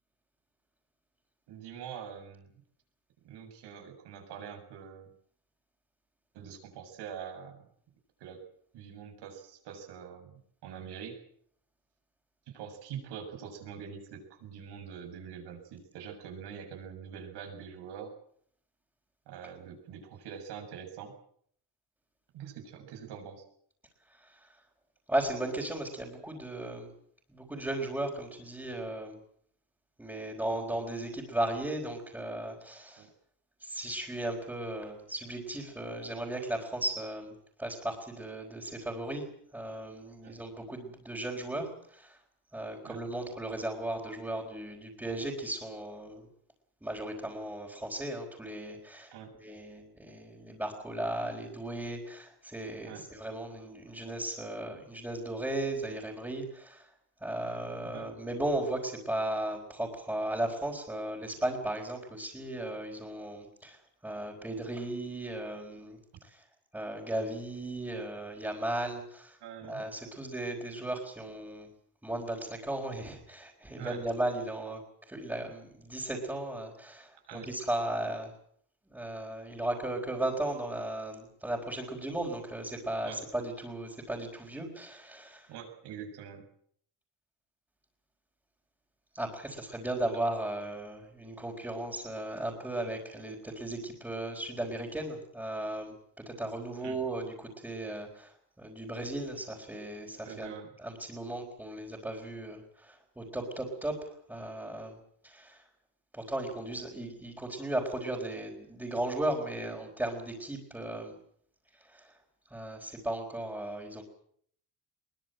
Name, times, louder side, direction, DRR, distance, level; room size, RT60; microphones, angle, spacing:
voice 1, 1.5-2.5 3.2-5.1 6.3-7.7 8.2-8.4 8.7-11.2 12.5-18.1 19.3-21.1 22.3-23.4 32.9-33.1 40.2-40.3 42.8-43.0 49.1-49.3 52.9-53.0 57.9-58.1 69.4-69.8 73.8-74.0 77.3-77.5 83.0-83.2 85.5-86.4 96.8-97.0 100.2-100.7, right 7 dB, 85° right, 4 dB, 7.3 m, -44 dB
voice 2, 24.1-24.5 25.1-26.9 27.3-29.2 30.0-33.1 33.6-37.3 37.6-39.3 39.5-42.2 42.5-46.3 46.8-56.9 57.2-66.4 66.7-69.4 69.7-71.7 72.0-74.8 75.1-78.3 78.9-85.5 89.1-100.5 100.8-105.0 105.2-105.6 106.1-111.1 111.7-112.1 112.5-114.0, right 1 dB, 5° right, -3 dB, 4.2 m, -36 dB
22.0 x 22.0 x 7.8 m, 0.65 s
cardioid pair, 170°, 39 cm